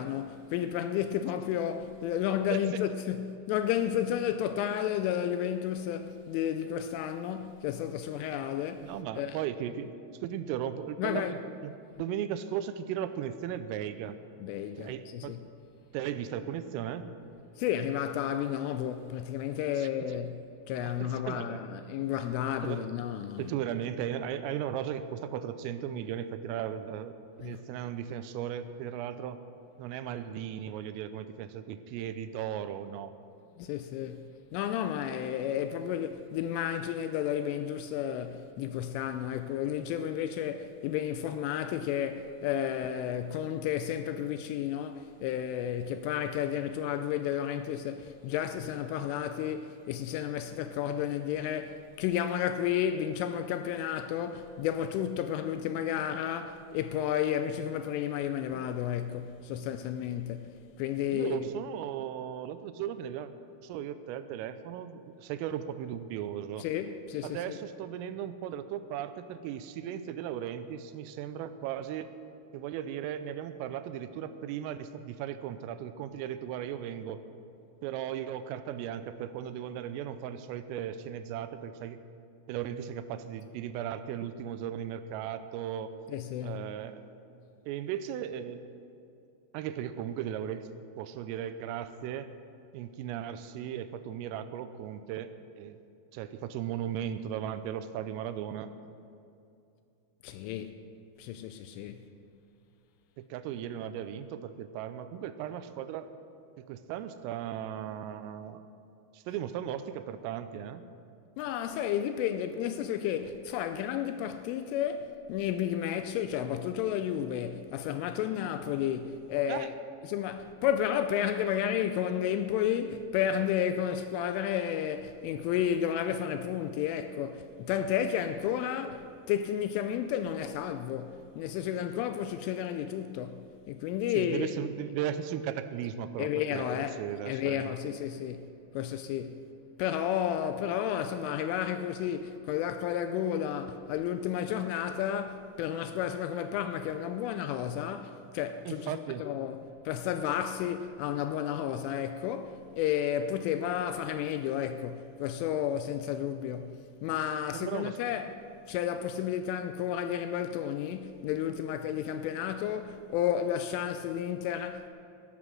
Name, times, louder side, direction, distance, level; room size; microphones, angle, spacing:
voice 1, 0.0-9.4 11.0-11.4 14.4-15.4 17.6-23.5 27.4-27.6 33.6-34.3 34.5-61.5 66.6-67.6 86.1-86.6 100.2-100.8 101.2-102.0 111.4-119.7 120.1-134.5 136.2-139.4 139.8-149.6 149.9-158.3 158.7-164.9, left 10 dB, 85° left, 2.9 m, -32 dB
voice 2, 2.5-2.8 8.8-9.9 10.2-11.4 11.6-14.2 14.8-15.4 15.9-17.1 19.8-19.9 20.8-21.6 22.6-22.9 23.4-29.4 29.8-33.1 61.1-63.3 63.6-66.7 67.2-72.1 72.5-77.2 77.8-82.0 82.5-85.9 86.4-87.0 87.7-88.6 89.5-90.7 91.0-92.3 92.7-95.8 96.1-98.7 103.2-106.1 106.6-108.6 109.1-110.8 119.5-119.7 134.1-137.7 148.7-149.2 157.5-158.0, right 10 dB, 85° right, 3.2 m, -36 dB
13.5 x 11.0 x 6.3 m
omnidirectional pair, 6.0 m